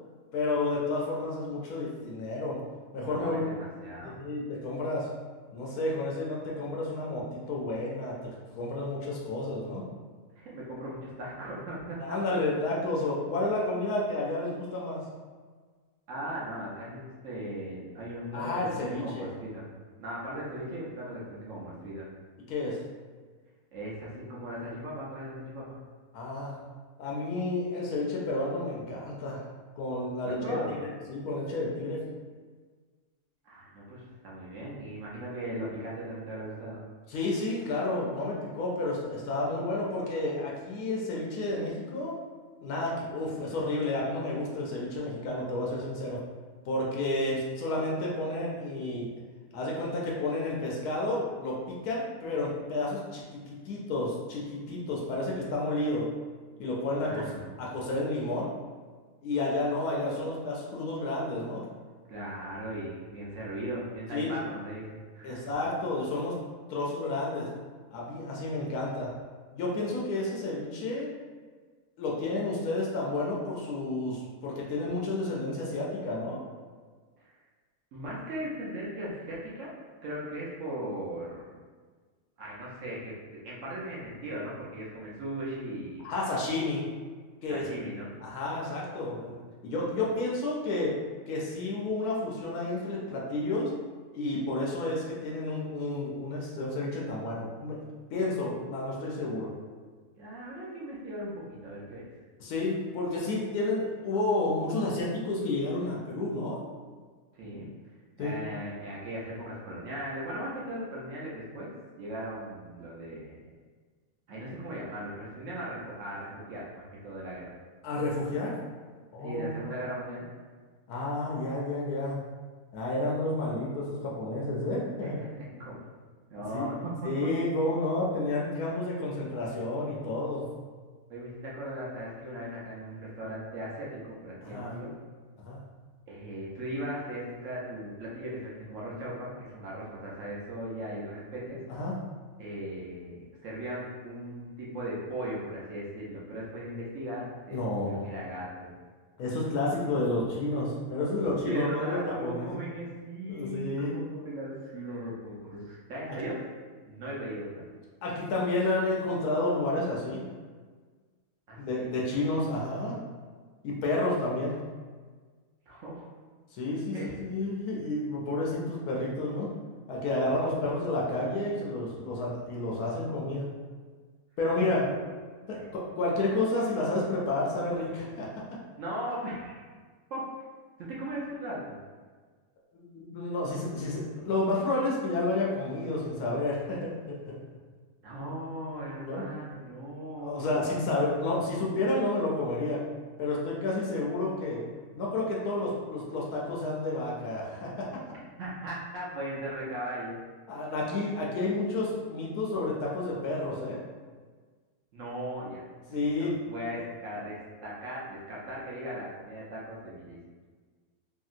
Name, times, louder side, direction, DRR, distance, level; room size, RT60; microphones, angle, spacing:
voice 1, 0.3-2.6 2.9-3.5 4.0-5.1 5.5-8.2 8.5-9.8 12.0-15.0 18.3-19.3 22.5-22.8 26.1-26.5 27.0-29.4 29.8-32.0 37.1-42.1 42.6-46.2 46.6-49.1 49.5-56.0 56.6-57.2 57.6-58.5 59.2-61.6 64.1-64.3 65.2-66.3 66.7-67.5 67.9-69.1 69.5-71.1 72.0-76.4 86.0-86.8 87.4-87.7 88.2-89.4 89.6-90.9 91.3-93.8 94.1-97.8 98.1-99.5 102.4-106.6 108.2-108.4 117.8-118.6 119.1-119.6 120.9-122.2 122.7-125.5 126.5-126.7 127.0-130.5 134.4-134.7 135.4-135.6 141.7-142.0 147.5-148.1 149.2-152.6 153.3-153.9 156.1-156.2 158.0-160.2 161.6-163.0 163.6-164.6 166.5-169.5 169.9-173.5 174.4-174.9 175.5-178.4 182.8-187.4 189.0-189.2 190.2-192.8 193.2-194.6 194.9-198.0 200.5-203.8 205.9-206.3 206.7-206.8, left 2 dB, 85° left, -3 dB, 1.1 m, -31 dB
voice 2, 3.1-4.1 10.4-12.0 16.1-19.7 20.0-22.1 23.7-25.8 30.2-30.8 33.4-36.8 57.0-57.5 62.1-65.4 77.2-77.4 77.9-79.7 80.0-81.5 82.4-83.1 83.4-86.0 87.5-88.1 100.2-102.1 107.3-107.7 108.2-111.7 112.0-113.5 114.3-117.5 119.2-120.2 125.0-125.8 126.3-127.1 131.1-134.9 136.1-141.6 142.4-148.7 151.4-156.4 156.9-157.6 161.5-162.0 165.7-166.1 166.9-167.1 174.6-175.0 175.5-175.6 178.8-179.6 180.1-180.2 180.9-181.8 188.0-190.6 198.4-200.2 204.9-205.6 205.9-210.2, right 1 dB, 65° right, -5 dB, 0.9 m, -38 dB
3.0 x 2.7 x 2.4 m, 1.5 s
omnidirectional pair, 1.6 m